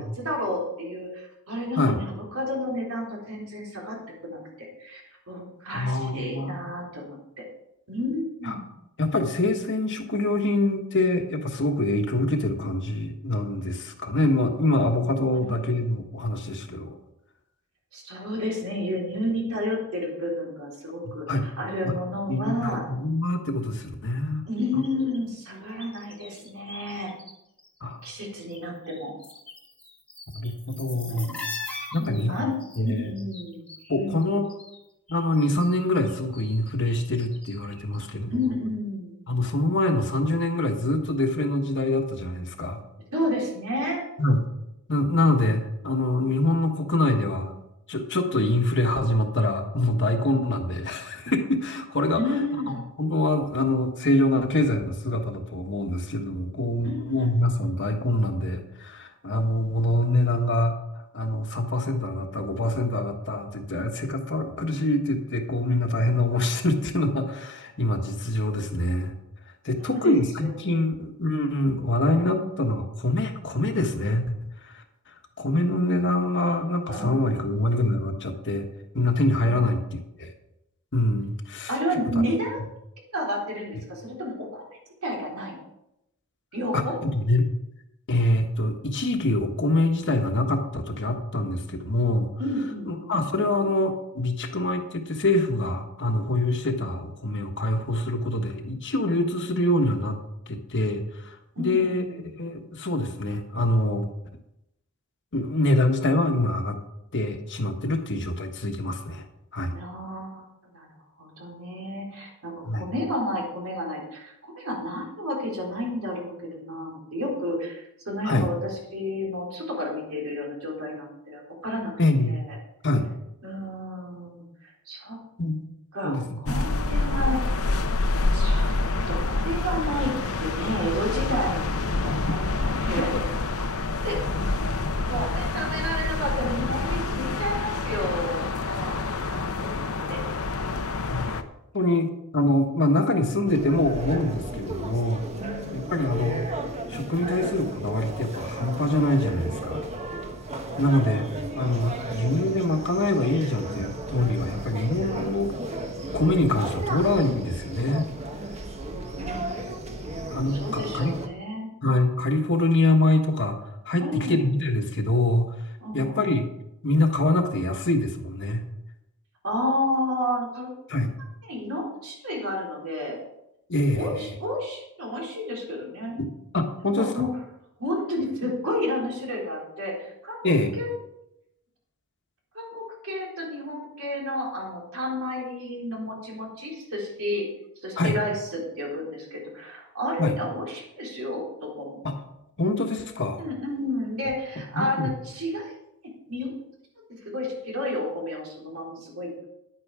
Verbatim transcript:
つだろうっていう、あれなんかね、はい。アボカドの値段が全然下がってこなくて、おかしあいあ。なと思って。うーや、ん。やっぱり生鮮食料品って、やっぱすごく影響を受けてる感じなんですかね。まあ、今、アボカドだけのお話でしたけど。そうですね、輸入に頼ってる部分がすごくはい。あるま、もの輸入かは、まあってことですよね。うあ、ーん、下がらないですね。あ、季節になっても。なるほど。なんか日本っあうて、ん、こう、この、あの、に、さんねんぐらいすごくインフレしてるって言われてますけど、うんうん。あの、その前のさんじゅうねんぐらいずっとデフレの時代だったじゃないですか。そうですね。はい。な、なので、あの、日本の国内では、ちょ、ちょっとインフレ始まったら、もう大混乱でこれが、うあの、ん。本当は、あの、正常な経済の姿だと思うんですけれども、こう、もう皆さん大混乱で、あの、物の値段が、あの、さんパーセント上がった、ごパーセント上がったって言って、生活は苦しいって言って、こう、みんな大変な思いしてるっていうのが、今、実情ですね。で、そう特に最ですよね。近、うんうん、話題になったのが米、米ですね。米の値段がなんかさん割かよん割ぐらい上がっちゃって、みんな手に入らないって言って、うん、あれは結構大値段変。が上がってるんですか？それともお米自体がないの？両あ、方？えっとね、えっと、一時期お米自体がなかった時あったんですけども、うんうん。まあ、それはあの、備蓄米って言って政府があの保有してたお米を開放することで、一応流通するようにはなってて、うん。で、そうですね、あの、値段自体は今上がってしまってるっていう状態続いてますね。はい。ああ、なるほどね。なんかはい。米がない、米がないって、米がないわけじゃないんだろうけどなって、よくその辺ははい。私も外から見ているような状態なのでわからなくええ。て、はい。うーん、そっうん。そうか、ですね。米がちょっと米がないってね、江戸時代からあって、で、米食べられなかったら日本人死んじゃいますよ。で、本当に、あの、まあ、中に住んでても思うんですけれども、やっぱりあの、食に対するこだわりってやっぱ半端じゃないじゃないですか。なので、あの、輸入で賄えばいいじゃんって論理は、やっぱり日本の米に関しては通らないんですよね。あの、か、そうでしょカリ、うね。はい、カリフォルニア米とか入ってきてるうん、みたいですけど、やっぱうん。りみんな買わなくて安いですもんね。ああ、カリフォルはい。ニアにいろんな種類があるので、え美味しい、美え。味しいのは美味しいですけどね。あ、本当ですか？もう、本当にすっごいいろんな種類があって、韓国系、ええ。韓国系と日本系の、あの、タン米のもちもち、寿司、寿はい。司ライスって呼ぶんですけど、あれはい。ね、美味しいですよ、どこも。あ、本当ですか？うんうん。で、あ、あの、うん。違いね、日本の人ってすごい白いお米をそのまますごい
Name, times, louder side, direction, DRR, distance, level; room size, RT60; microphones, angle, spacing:
voice 1, 0.0-4.0 4.2-7.2 7.9-8.7 15.3-15.6 17.9-22.8 24.4-27.1 28.0-29.1 30.7-31.3 32.0-32.5 32.8-33.6 33.9-34.2 38.3-39.2 43.1-44.0 52.1-52.8 56.8-57.3 69.8-71.0 72.2-72.5 76.4-76.6 76.9-77.2 81.7-82.6 83.1-84.7 85.0-85.6 86.5-87.0 92.4-93.2 101.6-102.2 109.7-110.4 110.7-110.9 111.2-116.3 116.6-121.9 122.3-122.6 123.4-125.2 125.9-127.8 128.3-128.7 129.1-130.1 130.4-133.1 134.0-134.2 135.1-140.2 145.3-145.8 159.1-159.3 160.5-161.7 164.0-164.5 165.8-166.4 169.4-170.7 171.5-173.2 173.9-176.2 176.9-177.3 177.8-180.4 180.8-180.9 182.5-187.4 187.8-192.0 193.4-195.7 196.3-196.5 197.3-199.4, left 1 dB, 80° right, -2 dB, 4.0 m, -31 dB
voice 2, 5.7-6.7 8.4-8.6 9.0-17.0 21.3-21.5 21.8-21.9 22.3-24.4 24.7-24.8 27.8-28.0 30.3-31.4 31.9-33.1 33.9-34.5 35.1-38.5 39.3-42.8 44.2-44.5 44.9-47.6 47.9-52.2 53.0-60.8 61.1-69.1 69.6-74.8 75.4-78.7 78.9-80.3 80.9-81.8 82.1-82.2 86.7-87.5 88.1-92.3 92.9-100.2 100.5-104.1 105.3-106.8 107.1-109.2 109.5-109.8 112.6-112.9 118.2-118.5 122.0-122.4 122.8-123.1 125.4-125.6 126.0-126.6 141.1-141.2 141.7-145.3 145.7-146.4 146.9-149.8 150.8-151.3 151.5-155.5 156.1-158.1 160.3-161.1 161.8-165.5 165.9-166.5 166.8-168.6 170.9-171.2 173.7-174.3 176.5-177.1 180.4-180.7 188.0-188.2 190.2-190.3 192.0-192.2 192.6-193.4 194.7-195.1, left 1 dB, 60° left, 5 dB, 1.4 m, -25 dB
sound 1, 24.6-27.3 27.6-28.6 28.9-34.8 35.1-38.1 38.4-38.5, left 3 dB, 5° left, 1.6 m, -42 dB
sound 2, 126.5-141.4, left 3 dB, 75° left, 0.8 m, -27 dB
sound 3, 143.5-161.3, right 1 dB, 30° right, 1.2 m, -34 dB
10.5 x 9.0 x 4.9 m, 0.84 s
head